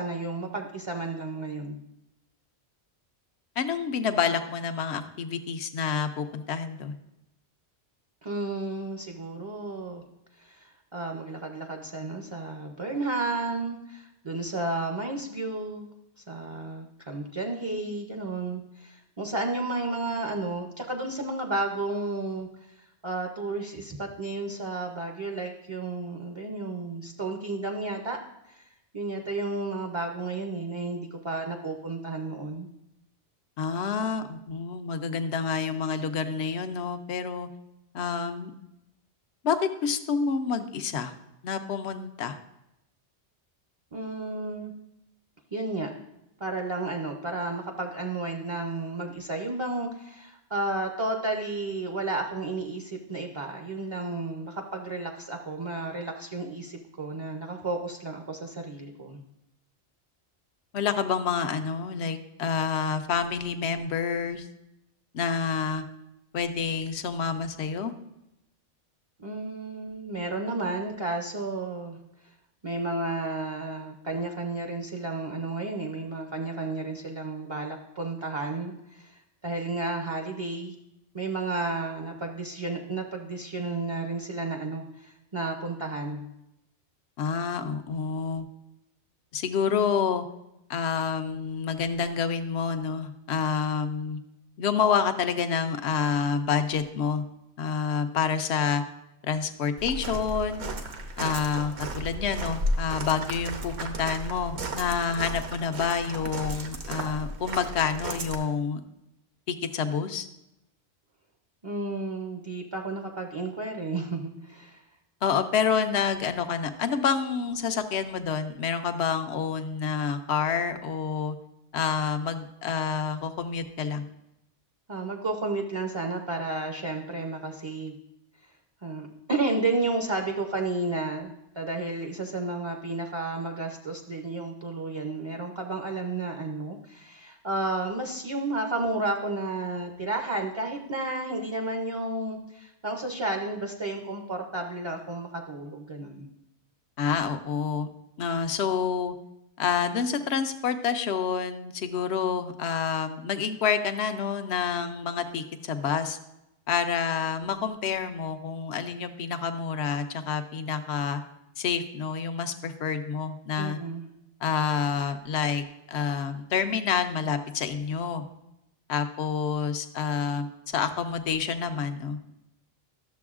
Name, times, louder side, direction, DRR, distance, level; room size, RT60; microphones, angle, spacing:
voice 1, 0.0-1.8 8.2-10.0 10.4-15.9 16.3-28.2 28.5-28.7 28.9-32.7 43.9-44.7 45.5-45.9 46.4-59.2 69.2-72.0 72.6-80.8 81.1-86.3 111.6-114.8 124.9-128.0 128.8-146.3 163.6-164.0, right 2 dB, 35° right, 3 dB, 0.5 m, -32 dB
voice 2, 3.6-7.0 33.6-37.5 37.9-38.5 39.4-41.1 41.4-42.4 60.7-64.5 65.1-65.8 66.3-67.9 87.2-88.4 89.3-90.3 90.7-94.2 94.6-97.2 97.6-98.8 99.3-100.6 101.2-108.8 109.5-110.3 115.2-121.4 121.7-124.1 147.0-147.9 148.2-149.1 149.6-156.2 156.7-161.2 161.6-163.8 164.4-168.2 168.9-172.2, left 6 dB, 75° left, 8 dB, 0.9 m, -28 dB
Walk footsteps, 99.8-108.4, right 1 dB, 70° right, 1.1 m, -34 dB
12.5 x 6.8 x 2.4 m, 0.87 s
omnidirectional pair, 1.2 m